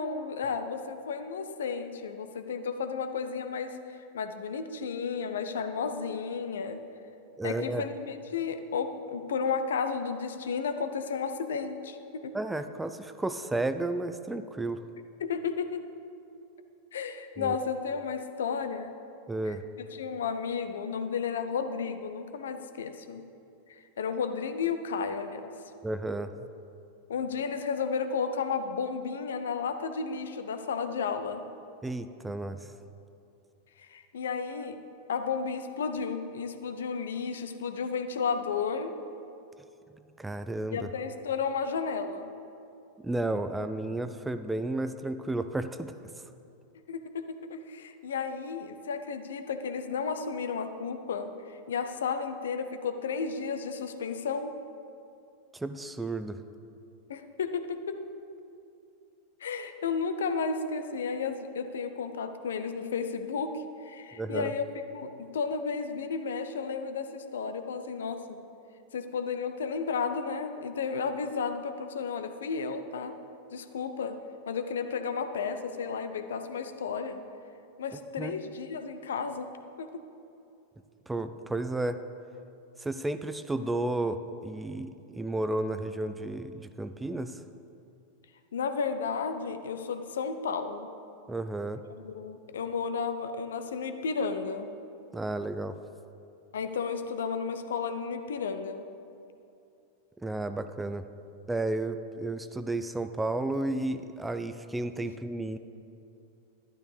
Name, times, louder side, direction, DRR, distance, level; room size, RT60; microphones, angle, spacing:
voice 1, 0.0-6.8 7.4-12.3 15.2-15.8 16.9-18.9 19.4-19.6 19.9-23.2 24.0-25.5 27.1-31.4 33.8-34.8 35.1-38.9 40.7-42.3 46.9-54.5 57.1-58.0 59.4-64.6 64.9-68.4 68.9-73.1 73.5-74.2 74.5-77.2 77.8-79.5 79.8-80.0 88.5-90.9 91.9-94.7 96.5-98.8, left 5 dB, 65° left, 8 dB, 0.7 m, -33 dB
voice 2, 7.4-7.8 12.3-14.8 17.4-17.6 19.3-19.6 25.8-26.3 31.8-32.6 40.2-40.9 43.0-45.9 55.5-56.4 64.1-64.5 78.2-78.3 81.1-82.0 82.8-87.4 91.3-91.8 95.1-95.7 100.2-101.0 101.5-105.6, right 2 dB, 10° right, 10 dB, 0.4 m, -32 dB
12.0 x 12.0 x 3.4 m, 2.6 s
figure-of-eight pair, 90°, 0 cm